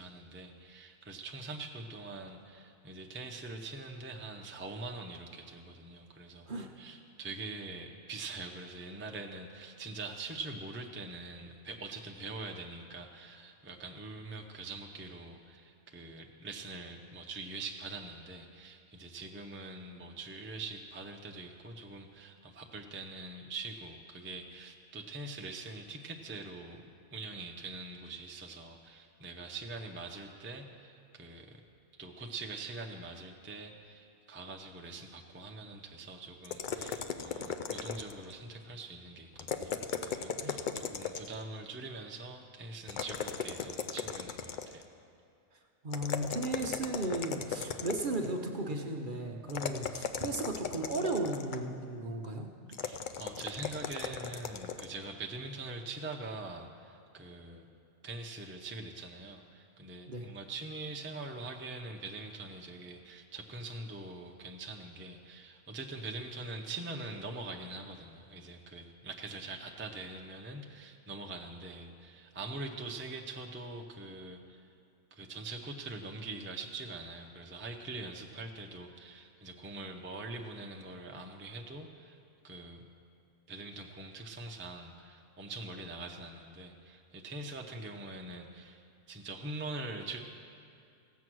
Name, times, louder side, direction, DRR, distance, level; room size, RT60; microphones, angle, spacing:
voice 1, 0.0-26.8 27.1-31.6 32.0-44.9 52.8-57.7 58.0-74.7 75.1-82.2 82.4-82.9 83.5-90.2, right 3 dB, 15° right, 1 dB, 0.4 m, -44 dB
sound 1, 36.4-38.3 39.4-41.4 42.9-44.9 45.9-48.3 49.5-51.7 52.7-54.9, left 7 dB, 70° left, 0.4 m, -37 dB
voice 2, 45.8-52.5 60.1-60.3, right 2 dB, 45° right, 2 dB, 0.8 m, -35 dB
16.5 x 7.5 x 6.2 m, 2.4 s
omnidirectional pair, 1.5 m